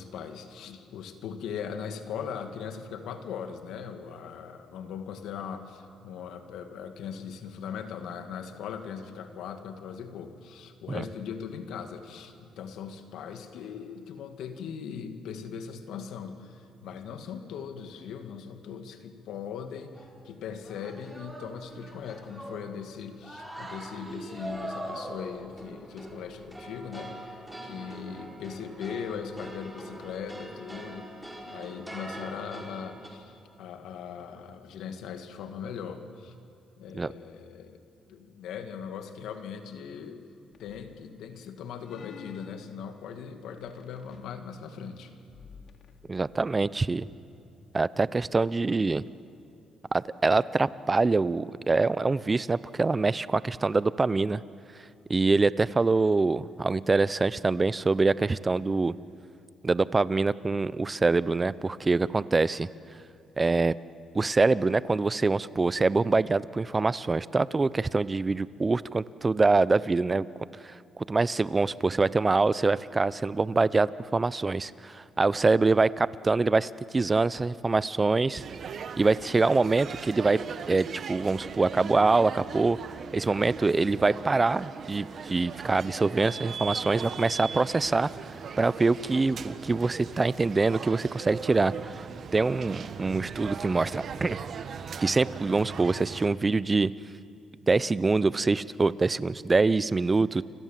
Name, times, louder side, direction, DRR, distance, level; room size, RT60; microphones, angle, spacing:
voice 1, 0.0-27.4 27.6-36.3 36.8-37.8 38.1-40.2 40.6-45.1, left 7 dB, 85° left, 6 dB, 2.4 m, -39 dB
sound 1, 20.0-20.2 20.6-22.8 23.2-33.1, right 1 dB, 10° right, 5.6 m, -42 dB
sound 2, 40.5-41.4 41.8-43.2 43.5-44.9 45.3-46.4, left 6 dB, 60° left, 2.7 m, -53 dB
voice 2, 46.1-47.1 47.7-49.0 49.9-54.4 55.1-58.9 59.6-62.7 63.4-63.7 64.1-70.3 70.6-78.4 79.0-80.4 80.7-82.8 83.1-88.1 88.6-92.0 92.3-94.4 95.0-96.9 97.7-100.4, right 3 dB, 25° right, 17 dB, 0.7 m, -25 dB
sound 3, 78.4-96.3, right 6 dB, 55° right, 1.5 m, -39 dB
29.5 x 26.0 x 7.6 m, 2.8 s
cardioid pair, 90°, 0 cm